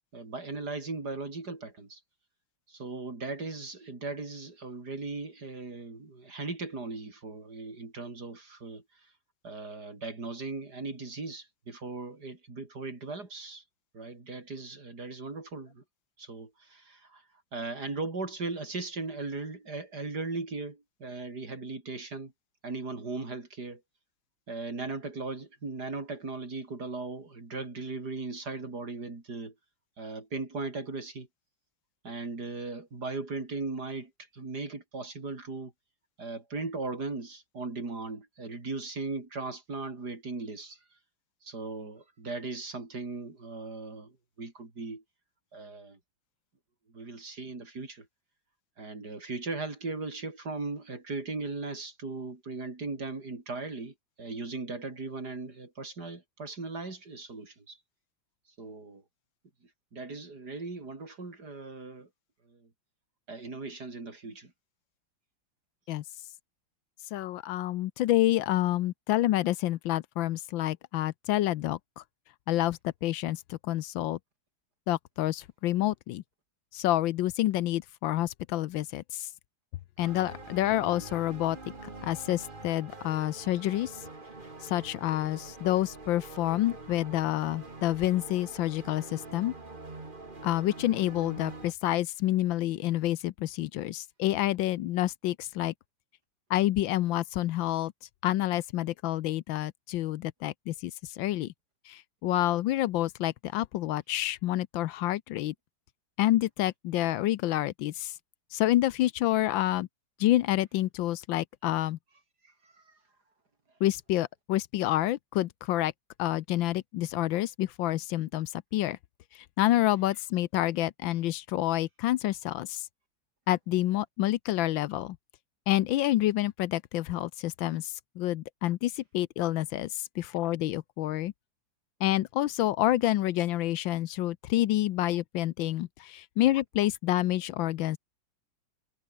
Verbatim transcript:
uh, by analyzing biological patterns. So that is that is a really uh, handy technology for in terms of uh, uh, diagnosing any disease before it before it develops, right? That is uh, that is wonderful. So uh, and robots will assist in elder, uh, elderly care, uh, rehabilitation, and even home health care. Uh, nanotechnology nanotechnology could allow drug delivery inside the body with uh, uh, pinpoint accuracy, and uh, bioprinting might make it possible to uh, print organs on demand, uh, reducing transplant waiting lists. So that is something uh, we could be uh, we will see in the future. And uh, future healthcare will shift from uh, treating illness to preventing them entirely, uh, using data-driven and uh, personal personalized uh, solutions. So that is really wonderful uh, uh, innovations in the future. Yes. So um, today, um, telemedicine platforms like uh, Teladoc allows the patients to consult doctors remotely, so reducing the need for hospital visits. And there there are also robotic assisted uh, surgeries, such as those performed with the Da Vinci surgical system, uh, which enable the precise, minimally invasive procedures. A I diagnostics like I B M Watson Health analyze medical data to detect diseases early, while wearables like the Apple Watch monitor heart rate and detect the irregularities. So in the future, uh, gene editing tools like um, CRISPR, CRISPR could correct uh, genetic disorders before symptoms appear. Nanorobots may target and destroy cancer cells at the mo- molecular level. And A I driven predictive health systems could anticipate illnesses before they occur. And also, organ regeneration through three D bioprinting may replace damaged organs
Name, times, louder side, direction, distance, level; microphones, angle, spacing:
voice 1, 0.1-2.0 2.7-8.8 9.4-13.6 13.9-15.8 16.2-17.2 17.5-22.3 22.6-23.8 24.5-29.5 30.0-31.3 32.0-35.7 36.2-40.8 41.4-45.0 45.5-46.0 46.9-48.1 48.8-57.8 58.6-59.0 59.9-62.1 62.5-62.7 63.3-64.5 112.6-112.9, right 3 dB, 50° right, 4.8 m, -38 dB
voice 2, 67.1-72.0 72.5-74.2 74.9-76.2 76.7-79.3 80.0-81.6 82.0-84.0 84.6-89.5 90.4-95.7 96.5-97.9 98.2-101.5 101.9-105.5 106.2-108.2 108.5-109.9 110.2-112.0 113.8-115.9 116.2-119.0 119.3-122.9 123.5-125.2 125.7-131.3 132.0-138.0, left 14 dB, 80° left, 1.4 m, -28 dB
sound 1, 80.0-91.7, right 3 dB, 25° right, 2.5 m, -45 dB
omnidirectional pair, 2.1 m